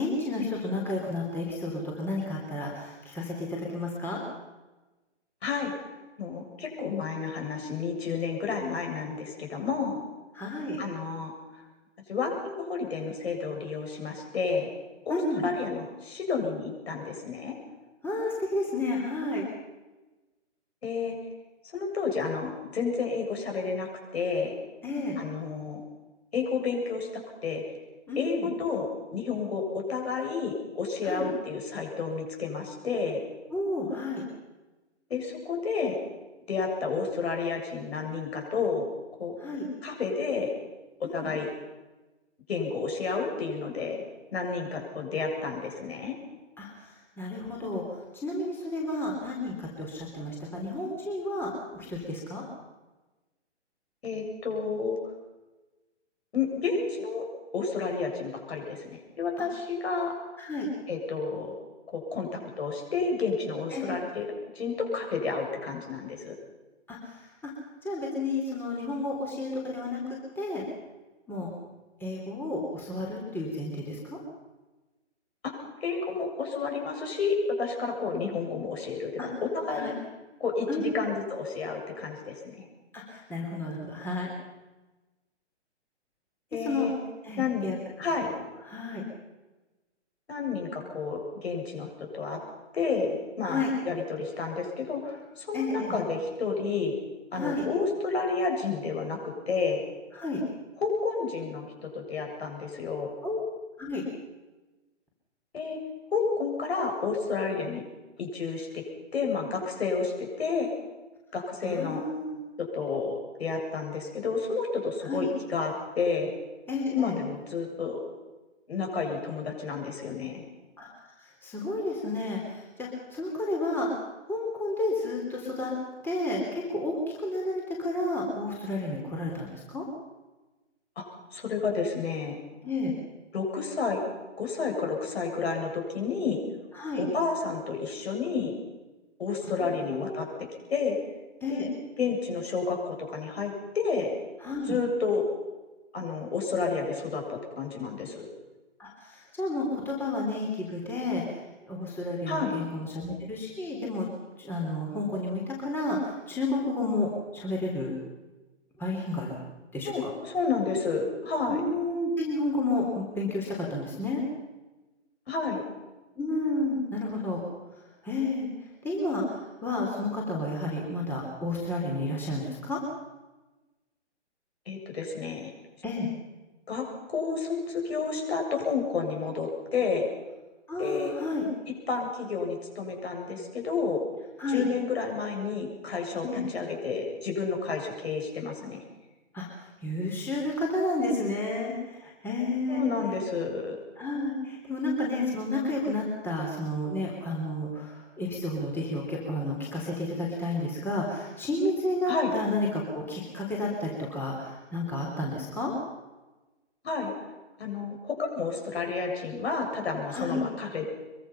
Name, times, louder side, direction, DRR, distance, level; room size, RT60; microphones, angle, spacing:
voice 1, 0.0-4.2 10.3-10.8 15.1-15.4 18.0-19.4 24.8-25.2 28.1-28.5 31.0-31.3 33.5-34.2 39.4-39.7 41.0-41.3 46.6-46.7 47.2-47.8 48.2-52.4 59.4-59.5 60.4-60.7 63.7-63.9 66.9-67.5 67.8-70.6 71.3-71.5 72.0-74.2 79.2-79.3 79.7-79.9 80.7-80.9 82.9-84.3 86.6-86.9 87.2-87.8 88.7-89.1 93.4-93.7 95.5-95.9 97.3-97.6 100.1-100.4 103.2-103.4 103.8-104.0 111.6-112.4 115.0-115.3 116.7-117.2 120.8-120.9 121.4-123.9 124.3-125.7 126.0-129.8 132.6-132.9 136.8-137.0 139.4-140.3 141.4-141.6 144.4-144.7 148.8-151.2 151.7-154.1 154.4-157.9 158.8-159.4 159.7-160.1 161.5-164.2 166.2-167.4 168.0-168.5 168.8-169.3 169.6-172.8 175.8-176.1 180.7-181.5 184.4-184.6 186.2-186.5 189.3-189.5 189.8-192.8 194.0-205.7 210.1-210.4, left 2 dB, 5° left, -2 dB, 3.3 m, -31 dB
voice 2, 5.4-5.7 6.2-10.0 10.8-11.6 12.1-14.7 15.1-17.6 20.8-21.2 21.7-24.5 25.2-25.8 26.3-27.6 28.2-33.2 35.1-36.0 36.5-38.8 39.2-39.4 39.8-40.5 41.0-41.5 42.5-44.0 44.3-46.2 54.0-55.0 56.3-57.3 57.5-60.2 60.9-61.6 61.9-64.3 64.5-66.3 75.4-79.9 80.4-82.6 86.5-86.9 87.4-87.7 88.0-88.3 90.3-92.4 92.7-97.0 97.3-99.8 100.8-101.7 101.9-103.1 105.5-105.8 106.1-107.8 108.2-108.8 109.1-110.7 111.3-112.0 112.6-116.3 116.9-118.0 118.7-120.4 131.0-132.4 133.3-134.0 134.4-136.4 137.0-138.6 139.2-141.0 141.5-141.7 142.0-144.1 144.7-145.2 145.9-148.3 152.3-152.5 159.8-161.6 165.3-165.6 174.7-175.5 176.7-180.1 180.8-181.1 181.7-184.0 184.5-188.8 192.7-193.8 202.1-202.3 206.8-207.1 207.6-210.9, left 5 dB, 60° left, 2 dB, 7.6 m, -31 dB
24.5 x 23.0 x 5.8 m, 1.1 s
hypercardioid pair, 145°, 35 cm